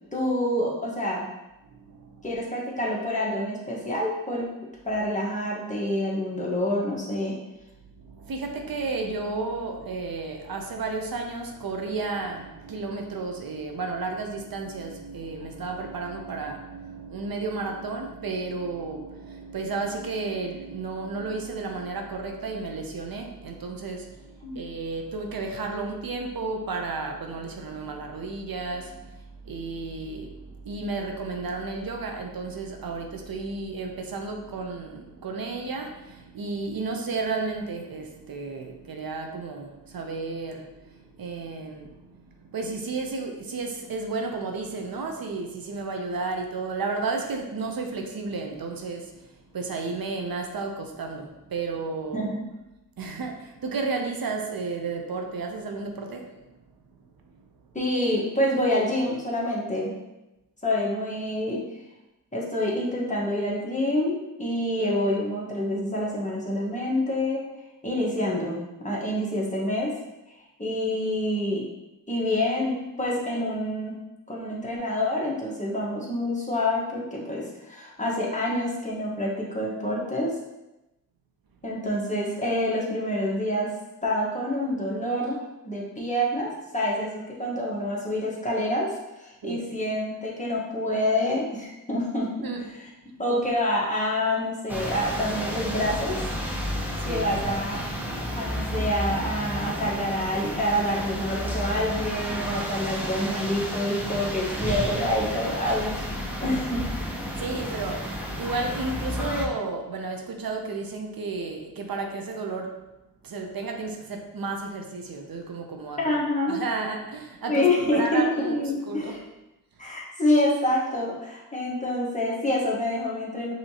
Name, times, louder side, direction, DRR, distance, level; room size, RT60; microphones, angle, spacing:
voice 1, 0.1-1.2 2.2-4.5 4.8-7.4 24.4-24.6 52.1-52.4 57.7-59.9 60.6-61.6 62.3-67.4 67.8-69.9 70.6-71.6 72.1-74.0 74.3-80.3 81.6-83.7 84.0-85.4 85.6-88.9 89.2-92.3 93.2-96.2 97.0-106.0 106.4-106.8 116.0-116.6 117.5-119.2 119.8-123.5, left 1 dB, 20° left, -4 dB, 1.3 m, -27 dB
voice 2, 1.6-2.3 7.9-29.1 29.4-52.3 53.0-56.3 57.0-57.1 89.4-89.6 92.4-92.7 97.0-97.3 106.5-106.6 107.4-112.8 113.2-116.1 116.5-119.2, right 3 dB, 75° right, 3 dB, 0.7 m, -33 dB
sound 1, 94.7-109.5, equal, 5° right, 0.8 m, -31 dB
5.5 x 2.9 x 2.8 m, 0.96 s
wide cardioid pair, 65°, 35 cm